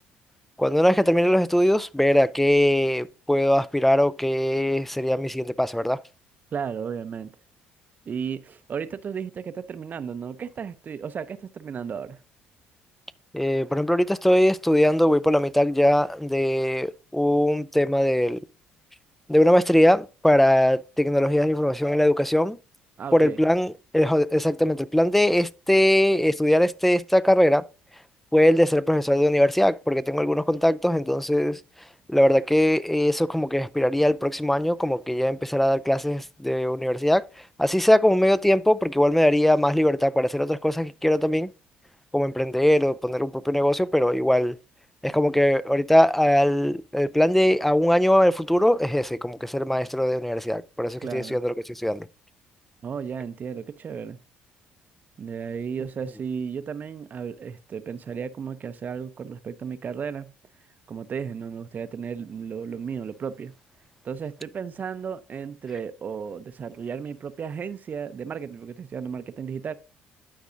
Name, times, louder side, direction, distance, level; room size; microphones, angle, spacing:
voice 1, 0.6-6.0 13.3-18.4 19.3-22.6 23.1-27.6 28.3-31.6 32.1-37.2 37.6-41.5 42.1-44.6 45.0-52.1, left 1 dB, 5° left, 0.4 m, -21 dB
voice 2, 6.5-7.3 8.1-12.2 23.0-23.4 51.0-51.4 52.8-54.2 55.2-60.3 60.9-63.5 64.0-69.7, right 6 dB, 45° right, 0.6 m, -34 dB
12.0 x 4.7 x 2.6 m
supercardioid pair, 65°, 4 cm